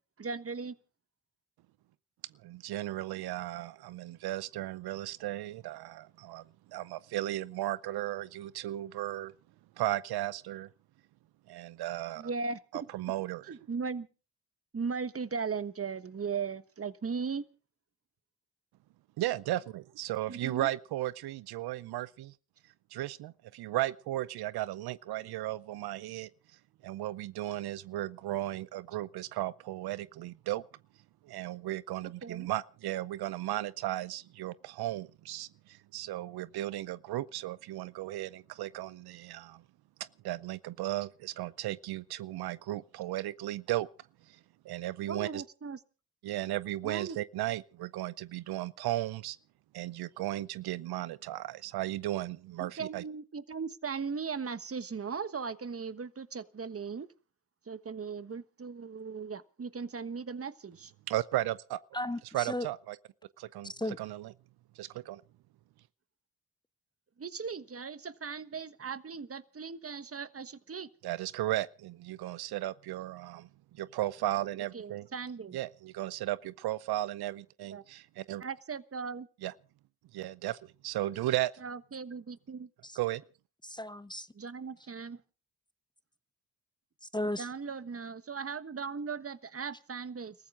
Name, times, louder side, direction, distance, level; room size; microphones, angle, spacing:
voice 1, 0.2-0.7 12.2-12.6 13.5-14.1 14.7-17.4 20.3-20.7 32.0-32.5 45.1-45.8 46.8-47.2 52.6-57.1 57.7-60.9 67.2-70.9 74.7-75.6 77.7-77.8 78.4-79.3 81.6-82.7 84.3-85.2 87.4-90.3, right 5 dB, 35° right, 1.3 m, -38 dB
voice 2, 2.4-6.4 6.7-9.3 9.8-10.7 11.5-12.2 12.9-13.5 19.2-22.3 22.9-26.3 26.8-30.6 31.3-35.5 35.9-39.6 40.2-43.9 44.7-45.4 46.2-49.4 49.7-53.0 61.1-61.8 62.3-63.0 63.4-63.7 64.0-64.2 64.8-65.2 71.0-73.5 73.8-75.1 75.5-78.4 79.4-79.5 80.1-80.6 80.8-81.5 83.0-83.2, right 15 dB, 75° right, 0.6 m, -35 dB
voice 3, 61.9-62.7 63.6-64.0 82.8-83.0 83.6-84.3 87.1-87.5, left 1 dB, 10° left, 0.8 m, -35 dB
30.0 x 14.5 x 2.5 m
supercardioid pair, 50°, 38 cm